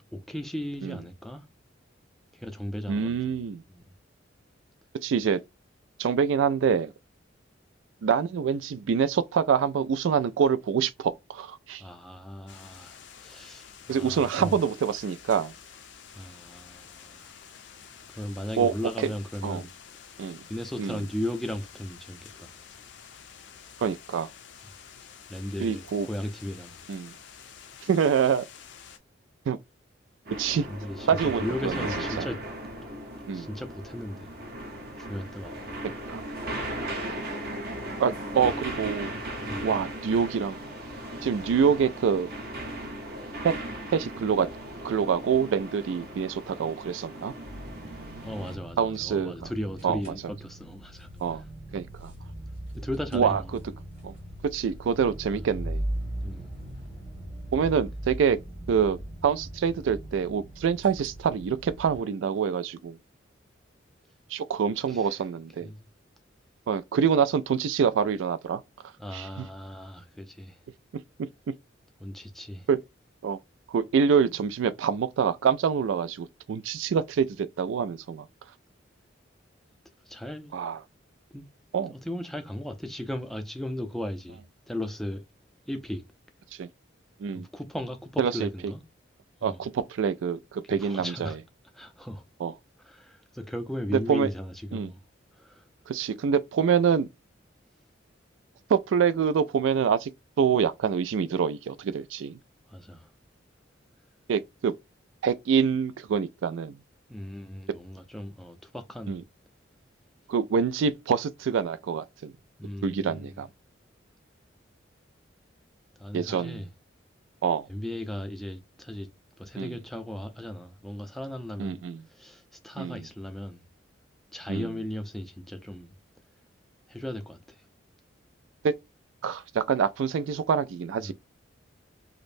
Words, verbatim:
오케이씨지 음. 않을까? 걔가 정배잖아. 음. 그치, 이제 정배긴 한데 나는 왠지 미네소타가 한번 우승하는 꼴을 보고 싶어. 아, 그래서 우승을 아, 한 번도 못 해봤으니까. 아, 그럼 만약에 뭐 오케이. 올라가면 어. 그러면 음. 미네소타랑 음. 뉴욕이랑 붙으면 재밌겠다. 그러니까. 랜들 그리고 고향팀이랑. 음. 그치. 근데 진- 따지고 보니까 뉴욕에서는 진짜. 진짜 음. 진짜 못했는데 중요할 때마다. 아, 어 그리고 음. 와 뉴욕이랑 지금 뉴욕에 그 펫, 펫이 글로 가 글로 가고 랜들이 미네소타 가고 그랬었나? 어 맞아 맞아 맞아. 어 사운스 맞아. 둘이 어 어 둘이 맞아 바뀌었어. 어 맞아. 어 그러니까 둘 다 잘해. 와 그것도 어, 그치 그거대로 재밌겠네. 음. 보면은 되게 그 사운스 트레이드 될 때 오, 프랜차이즈 스타를 이렇게 팔아버린다고 해가지고 쇼크 엄청 먹었었는데 음. 어, 그리고 나선 돈치치가 바로 일어나더라. 아 그지. 돈치치. 그, 어, 그 일요일 점심에 밥 먹다가 깜짝 놀라가지고 돈치치가 트레이드 됐다고 하면서 막, 잘 와, 음, 어, 어떻게 보면 잘 간 것 같아. 지금 아 지금도 그거 알지. 댈러스 일 픽 그치. 음, 쿠퍼인가 쿠퍼 텔러스 일 픽. 플래그인가. 어, 어 쿠퍼 플레그 그 백인 그거잖아. 남자애. 어, 어, 그래서 결국엔 근데 보면, 윈윈이잖아 지금. 음, 그치. 근데 보면은 쿠퍼 플래그도 보면은 아직도 약간 의심이 들어 이게 어떻게 될지. 맞아. 이게 그 백인 그거니까는 음 그, 뭔가 좀 어, 투박한. 음, 그 왠지 버스트가 날 것 같은 그 불길한 예감. 음 나는 예전 사실 어, 엔비에이가 이제 사실 뭐 세대 음, 교체하고 하- 하잖아. 뭔가 음, 살아남려면 음, 스타가 음, 있으려면 자이언 음. 윌리엄슨이 진짜 좀 해줘야 될 것 같아. 근데 크, 약간 아픈 새끼손가락이긴 하지.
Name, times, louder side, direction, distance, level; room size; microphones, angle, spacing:
voice 1, 0.0-1.5 2.3-3.4 3.7-3.8 11.8-14.6 16.1-17.3 18.1-19.7 20.5-22.5 25.3-26.8 30.7-32.4 33.3-34.4 35.0-35.7 38.4-38.5 39.4-39.7 48.2-51.5 52.7-53.5 55.3-55.5 56.2-56.5 64.9-65.2 65.6-65.9 69.0-70.6 72.0-72.7 80.1-80.5 81.3-81.5 81.9-85.2 85.7-86.0 87.3-88.8 89.4-89.6 90.6-91.4 91.7-92.2 92.8-95.0 95.3-95.6 102.7-103.1 107.1-109.2 112.6-113.4 116.0-116.7 117.7-119.1 119.4-121.8 122.1-123.6 124.3-126.0 126.9-127.6 131.0-131.1, left 1 dB, ahead, 0.4 m, -36 dB
voice 2, 2.9-3.6 5.0-5.4 6.0-6.9 8.0-11.8 13.9-15.5 18.6-19.1 19.4-19.6 20.2-20.4 20.8-21.0 23.8-24.3 25.6-26.1 26.9-27.1 27.9-28.4 29.5-29.6 30.4-30.7 31.1-31.7 32.2-32.3 33.3-33.5 36.1-36.2 38.0-39.1 39.6-40.6 41.2-42.3 43.4-43.5 43.9-44.5 44.8-47.3 48.8-49.5 49.8-50.0 51.2-51.4 51.7-52.1 53.1-53.4 54.0-54.1 54.5-55.8 57.5-58.4 58.7-63.0 64.3-65.7 66.7-68.6 69.1-69.5 72.7-72.8 73.2-73.4 73.7-78.3 80.5-80.8 81.7-81.9 86.6-86.7 87.2-87.5 88.2-88.5 89.4-91.3 92.4-92.5 94.1-94.3 94.7-94.9 95.9-97.1 98.7-100.1 100.4-102.4 104.3-104.7 105.2-106.7 109.1-109.2 110.3-112.3 112.8-113.5 116.1-116.6 117.4-117.7 119.6-119.7 121.6-122.0 122.8-123.0 124.5-124.7 128.6-128.7 129.2-131.1, right 7 dB, 75° right, 0.3 m, -26 dB
sound 1, 12.5-29.0, left 7 dB, 65° left, 0.5 m, -49 dB
sound 2, 30.3-48.6, right 1 dB, 50° right, 0.9 m, -37 dB
sound 3, 47.4-62.0, right 1 dB, 30° right, 1.3 m, -39 dB
5.0 x 2.0 x 2.5 m
head